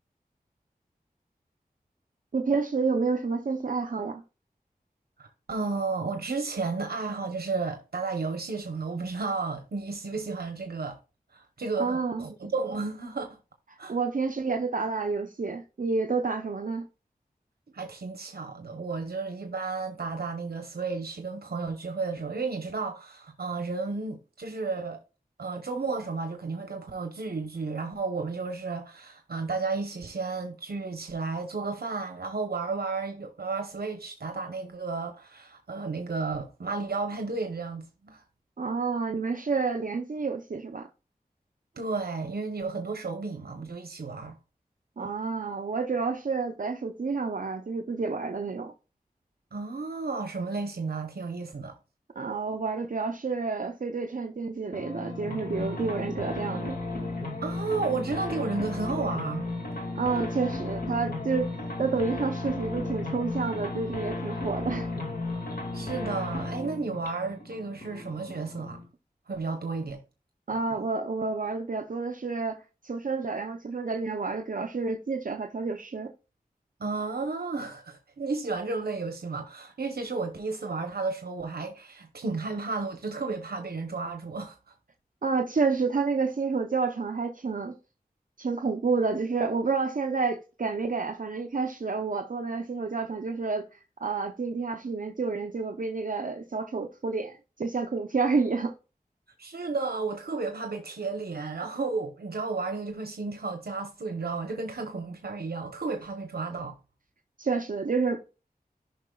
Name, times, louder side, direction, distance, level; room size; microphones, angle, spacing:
voice 1, 2.3-4.2 11.8-12.3 13.9-16.8 38.6-40.9 45.0-48.7 52.2-56.8 59.9-61.5 61.8-64.9 70.5-76.1 85.2-87.8 88.4-98.7 107.4-108.2, right 4 dB, 60° right, 0.7 m, -29 dB
voice 2, 5.2-11.0 11.3-13.4 13.8-14.0 17.7-25.0 25.4-38.2 41.7-44.4 49.5-51.8 57.4-59.5 65.7-68.8 69.3-70.0 76.8-84.7 99.4-106.8, right 4 dB, 85° right, 0.9 m, -33 dB
sound 1, 54.7-68.8, left 2 dB, 70° left, 2.0 m, -34 dB
14.0 x 5.7 x 2.3 m
wide cardioid pair, 60°, 16 cm